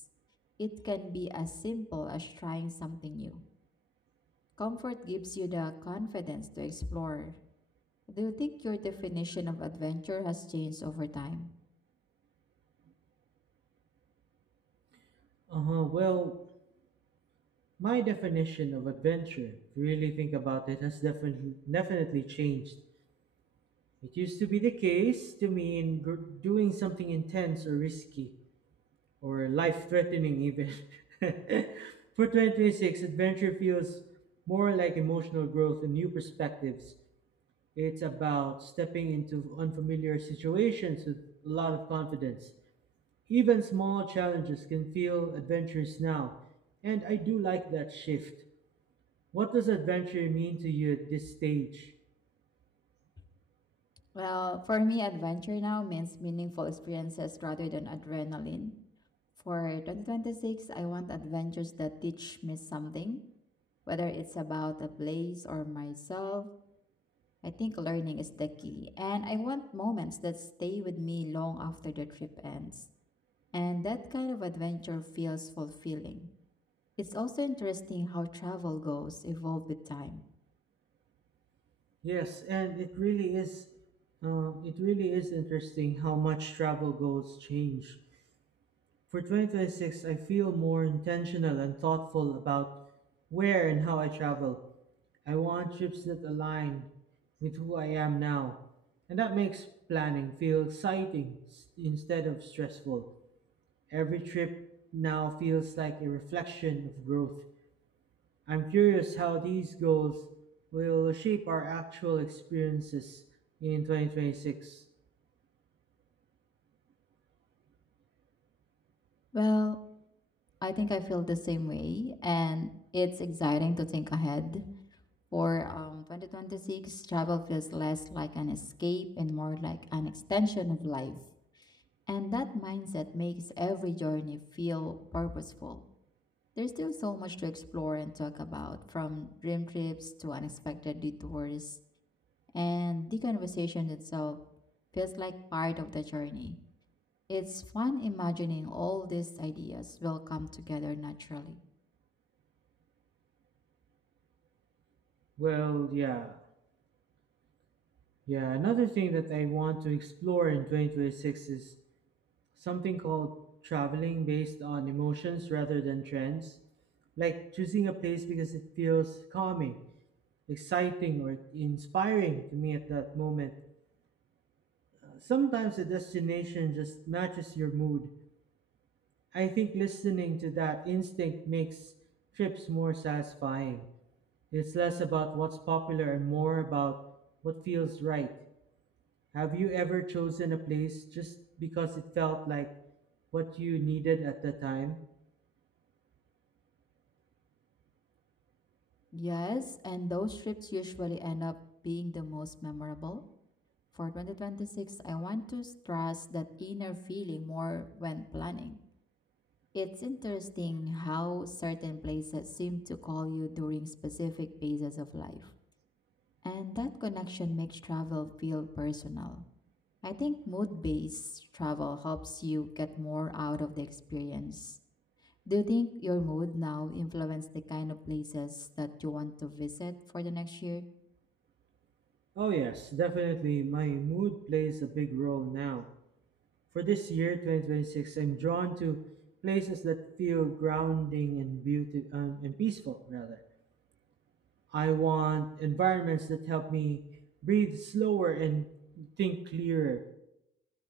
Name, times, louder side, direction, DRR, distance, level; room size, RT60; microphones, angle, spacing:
voice 1, 0.6-3.4 4.6-7.3 8.1-11.5 54.1-58.7 59.5-63.2 63.9-66.5 67.4-72.7 73.5-76.3 77.0-80.2 119.3-119.8 120.6-124.6 125.3-131.2 132.1-135.8 136.6-141.7 142.5-144.4 144.9-146.6 147.3-151.6 199.1-201.6 201.8-203.2 204.0-208.8 209.7-215.5 216.4-219.4 220.0-224.7 225.5-230.8, left 2 dB, 20° left, 6 dB, 1.7 m, -35 dB
voice 2, 15.5-16.3 17.8-22.7 24.1-28.3 29.2-34.0 34.5-36.9 37.8-41.2 41.4-42.5 43.3-46.3 46.8-48.3 49.3-51.9 82.0-83.6 84.2-88.0 89.1-92.7 93.3-94.6 95.3-96.9 97.4-98.5 99.1-103.0 103.9-104.5 104.9-107.3 108.5-110.2 110.7-113.2 113.6-114.8 155.4-156.4 158.3-161.7 162.6-163.3 163.6-166.6 167.2-169.8 170.5-173.5 175.0-178.1 179.3-181.9 182.3-183.8 184.5-187.0 187.4-188.3 189.3-192.7 193.3-195.0 232.4-235.8 236.7-239.0 239.4-243.4 244.7-247.0 247.4-248.7 249.0-250.0, right 7 dB, 60° right, 4 dB, 1.2 m, -31 dB
26.5 x 16.0 x 3.0 m, 0.82 s
cardioid pair, 90°, 20 cm